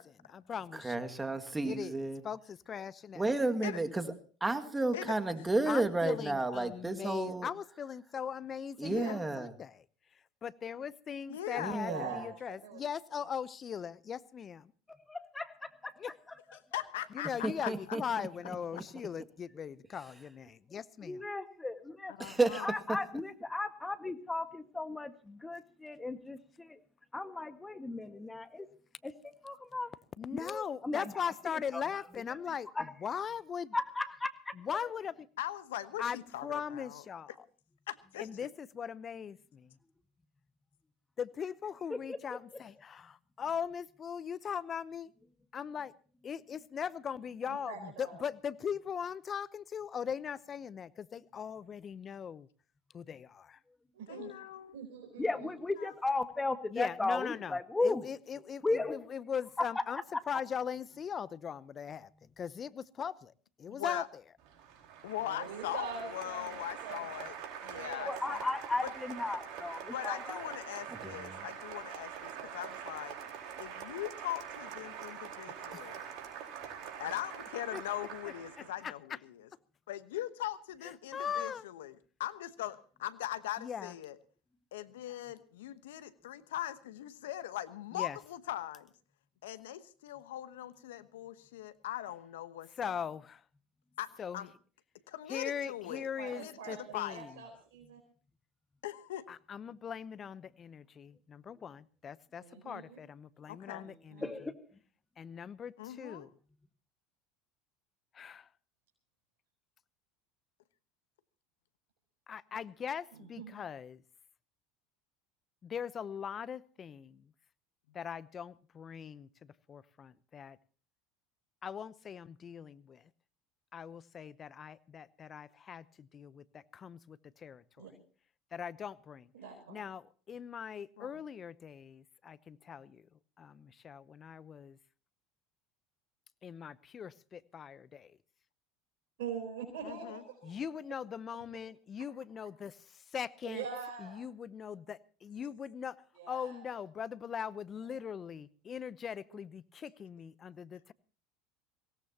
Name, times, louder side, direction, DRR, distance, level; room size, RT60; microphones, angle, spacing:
voice 1, 0.0-1.1 1.6-2.0 2.2-3.2 5.7-9.8 10.4-14.7 16.0-16.1 17.1-21.2 30.2-32.7 33.0-33.7 34.6-35.1 36.0-37.3 38.2-39.8 41.2-45.1 45.5-45.9 46.2-52.5 52.9-53.6 56.7-57.6 57.8-62.1 62.4-63.3 63.6-64.2 75.7-76.1 77.7-77.8 78.8-78.9 81.1-81.6 83.6-83.9 87.9-88.2 92.8-93.4 94.2-94.5 95.3-97.4 99.3-104.2 105.2-106.3 108.1-108.5 112.3-114.0 115.6-117.3 117.9-120.6 121.6-123.1 123.7-127.9 128.5-129.3 129.7-133.1 133.4-134.8 136.4-138.2 140.4-143.6 144.0-146.0 146.3-150.9, left 7 dB, 35° left, 18 dB, 0.8 m, -40 dB
voice 2, 0.7-2.2 3.1-4.1 4.4-7.5 8.8-9.5 11.6-12.2 17.4-18.0 18.7-18.8 22.2-22.6 70.9-71.5, right 2 dB, 15° right, 7 dB, 2.1 m, -32 dB
voice 3, 8.8-9.2 11.3-11.8 16.5-17.7 22.2-22.7 35.4-37.0 37.9-38.3 54.1-54.8 55.8-55.9 63.7-64.1 65.0-67.3 67.7-68.4 69.9-73.2 73.6-76.0 77.0-79.5 79.9-81.9 82.2-84.2 84.7-88.9 89.4-93.0 94.0-94.1 94.3-94.5 95.1-97.2 98.8-99.3 103.5-103.9 105.8-106.3 117.9-118.0 131.0-131.1 139.8-140.2, left 13 dB, 80° left, 13 dB, 1.1 m, -40 dB
voice 4, 11.8-12.8 47.4-48.2 53.9-55.3 65.2-66.5 66.8-67.1 67.7-68.2 95.9-98.0 102.4-103.0 103.8-104.3 113.1-113.5 127.8-127.9 129.3-129.8 139.2-140.5 143.4-144.3 146.2-146.6, right 6 dB, 75° right, 2 dB, 4.3 m, -44 dB
voice 5, 14.9-16.6 21.0-22.2 22.6-26.8 27.1-28.7 29.0-29.9 30.3-31.8 32.8-32.9 33.7-34.6 41.9-42.6 55.2-58.0 58.6-59.1 59.6-59.8 68.0-70.5 104.2-104.7, left 2 dB, 15° left, 9 dB, 1.7 m, -36 dB
Applause, 64.4-78.9, right 8 dB, 60° right, 4.2 m, -45 dB
23.0 x 17.5 x 2.9 m, 0.40 s
hypercardioid pair, 80°, 0 cm